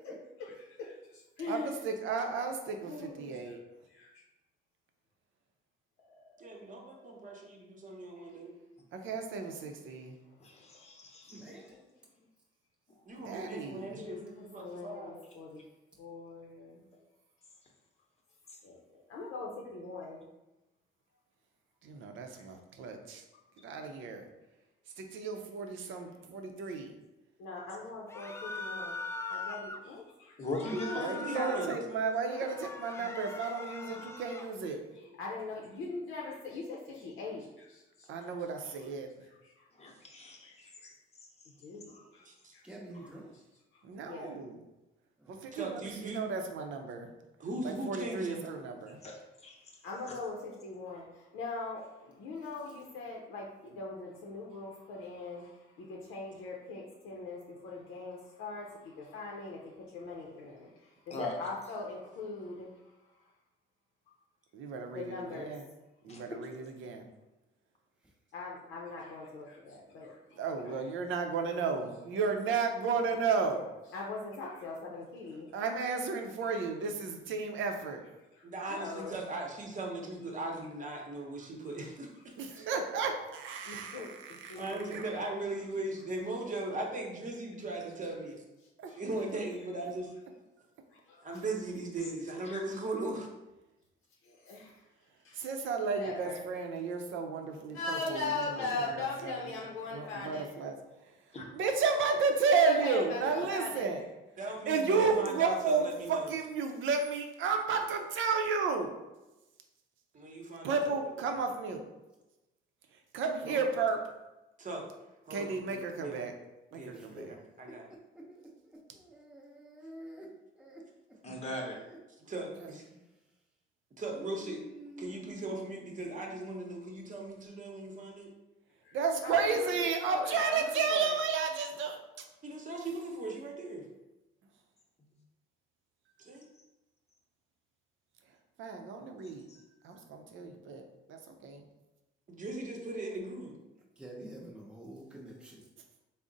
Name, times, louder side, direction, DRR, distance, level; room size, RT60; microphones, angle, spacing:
voice 1, 0.4-1.8 2.9-3.4 3.9-4.2 9.5-9.7 11.6-11.8 13.7-15.6 16.0-16.8 18.6-18.8 19.1-20.2 27.4-29.0 29.3-30.4 35.0-38.3 39.4-39.7 40.4-40.9 41.6-42.3 42.5-42.6 44.1-44.3 49.8-59.6 59.9-62.7 64.9-65.5 68.3-70.4 70.6-70.8 73.9-75.5 78.3-79.1 82.5-82.7 83.7-85.0 88.9-89.0 91.1-91.2 94.2-94.8 95.2-95.5 95.9-96.4 97.7-100.5 102.5-103.9 128.8-129.0 129.2-129.4 129.8-131.1, left 3 dB, 90° left, -2 dB, 0.5 m, -41 dB
voice 2, 1.5-3.6 8.9-10.2 13.3-14.0 21.8-23.2 23.6-24.3 25.0-26.9 31.0-34.8 38.1-39.1 43.8-44.6 45.3-45.8 46.1-47.1 47.6-49.0 64.5-65.7 66.0-67.1 70.4-73.7 75.5-78.0 82.4-85.0 88.8-88.9 95.3-99.5 99.9-100.7 101.0-101.1 101.5-104.0 104.7-108.9 110.6-111.8 113.1-114.0 115.3-116.3 116.7-117.3 128.9-132.0 138.6-139.5 139.8-141.6, right 5 dB, 80° right, 4 dB, 0.6 m, -33 dB
voice 3, 6.4-8.5 11.3-11.6 13.1-15.2 30.7-31.8 34.7-35.2 42.2-42.5 45.5-46.2 47.4-48.4 78.4-82.7 84.5-88.4 88.9-90.1 91.2-93.3 104.4-106.3 110.1-110.8 113.4-113.6 114.6-114.9 115.3-116.2 116.7-117.9 121.3-121.5 122.2-122.8 124.0-124.6 125.0-128.3 132.4-133.9 136.2-136.4 142.3-143.6, right 2 dB, 40° right, 0 dB, 0.8 m, -39 dB
voice 4, 10.4-11.5 27.7-27.8 30.4-31.7 33.0-33.1 39.8-40.9 41.9-42.1 49.0-49.7 61.1-61.3 66.1-66.2 92.5-92.6 98.6-98.7 101.3-101.4 121.2-121.8 135.0-135.1 139.2-139.6, left 1 dB, 30° left, 0 dB, 0.8 m, -40 dB
voice 5, 11.3-11.8 42.6-43.3 45.2-45.4 116.9-117.3 117.7-120.3 120.6-120.8 121.5-122.0 124.1-126.5 144.0-145.6, right 1 dB, 5° right, -4 dB, 0.8 m, -49 dB
sound 1, 28.1-29.8 30.5-31.8 32.2-34.5, left 3 dB, 15° left, 0.3 m, -41 dB
3.6 x 2.0 x 3.9 m, 1.0 s
cardioid pair, 90°, 20 cm